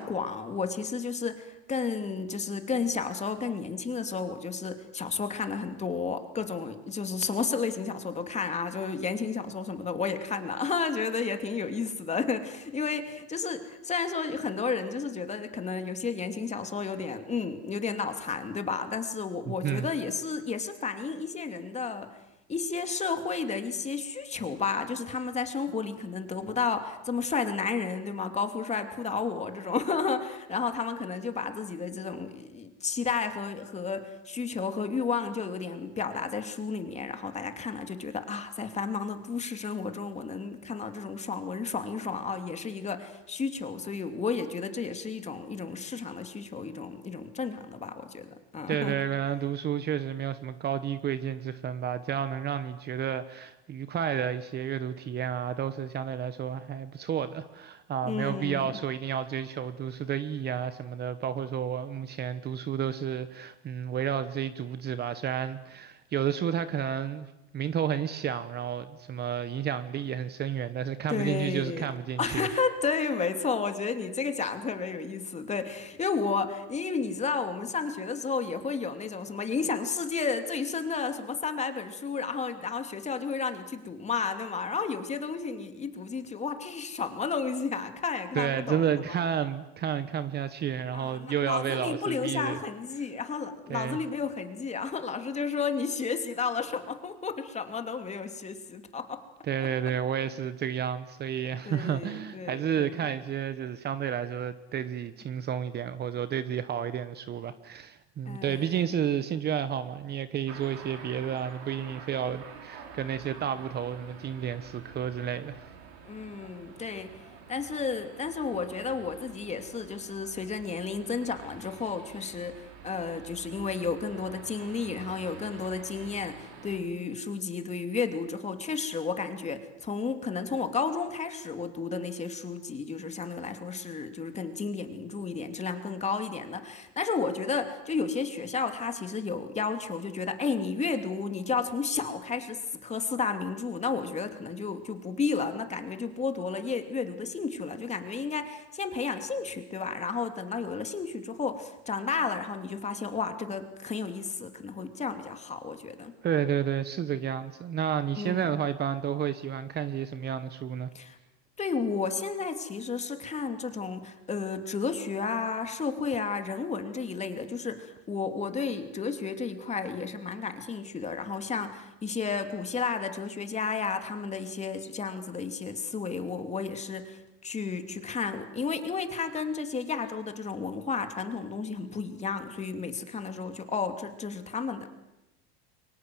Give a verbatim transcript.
广。我其实就是更就是更小时候更年轻的时候，我就是小说看了很多，各种就是什么是类型小说都看啊，就是言情小说什么的我也看了，觉得也挺有意思的。因为就是虽然说很多人就是觉得可能有些言情小说有点嗯有点脑残，对吧？但是我我觉得也是也是反映一些人的一些社会的一些需求吧，就是他们在生活里可能得不到这么帅的男人，对吗？高富帅扑倒我这种，然后他们可能就把自己的这种期待和和需求和欲望就有点表达在书里面，然后大家看了就觉得啊，在繁忙的都市生活中，我能看到这种爽文爽一爽啊，也是一个需求，所以我也觉得这也是一种一种市场的需求，一种一种正常的吧，我觉得。嗯、对对，可能读书确实没有什么高低贵贱之分吧，只要能让你觉得愉快的一些阅读体验啊，都是相对来说还不错的啊，没有必要说一定要追求读书的意义啊什么的。包括说我目前读书都是嗯围绕着这一主旨吧，虽然有的书它可能名头很响，然后什么影响力也很深远，但是看不进去就是看不进去。对，没错，我觉得你这个讲的特别有意思。对，因为我因为你知道我们上学的时候也会有那种什么影响世界最深的什么三百本书，然后然后学校就会让你去读嘛，对吗？然后有些东西你一读进去，哇，这是什么东西啊？看也看不懂。对，真的看看看不下去，然后又要被老师脑子里不留下痕迹，然后脑子里没有痕迹，然后老师就说你学习到了什么？我什么都没有学习到。对对对，我也是这个样子，所以还是看一些就是相对来说对自己轻松一点，或者说对自己好一点的书吧。嗯，对，毕竟是兴趣爱好嘛，你也可以做一些别的啊，你不一定非要跟那些大部头什么经典死磕之类的。嗯，对。但是但是我觉得我自己也是，就是随着年龄增长了之后，确实呃，就是因为有更多的经历，然后有更多的经验，对于书籍对于阅读之后，确实我感觉从可能从我高中开始我读的那些书籍，就是相对来说是就是更经典名著一点，质量更高一点的。但是我觉得就有些学校它其实有要求，就觉得哎，你阅读你就要从小开始死磕四大名著，那我觉得可能就就不必了，那感觉就剥夺了阅阅读的兴趣了，就感觉应该先培养兴趣，对吧？然后等到有了兴趣之后长大了，然后你就发现哇，这个很有意思，可能会这样比较好，我觉得。对对对，是这个样子。那你现在的话，一般都会喜欢看些什么样的书呢？对，我现在其实是看这种呃哲学啊、社会啊、人文这一类的，就是我我对哲学这一块也是蛮感兴趣的。然后像一些古希腊的哲学家呀，他们的一些这样子的一些思维，我我也是去去看，因为因为它跟这些亚洲的这种文化传统东西很不一样，所以每次看的时候就哦，这这是他们的。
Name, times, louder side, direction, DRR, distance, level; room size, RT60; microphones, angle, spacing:
voice 1, 0.0-22.2 22.5-49.0 58.0-58.7 71.1-71.9 72.2-89.2 90.9-99.2 99.6-99.9 101.7-103.1 108.3-108.8 116.0-117.1 117.5-156.1 158.2-158.5 160.9-161.2 161.6-184.9, left 5 dB, 20° left, 7 dB, 2.7 m, -32 dB
voice 2, 19.5-19.9 48.7-72.6 88.3-92.6 93.7-94.0 99.5-115.7 156.2-160.9, right 9 dB, 30° right, 13 dB, 1.1 m, -31 dB
sound 1, 110.5-126.8, right 6 dB, 70° right, 6.3 m, -48 dB
29.5 x 24.0 x 7.8 m, 0.94 s
supercardioid pair, 125°, 33 cm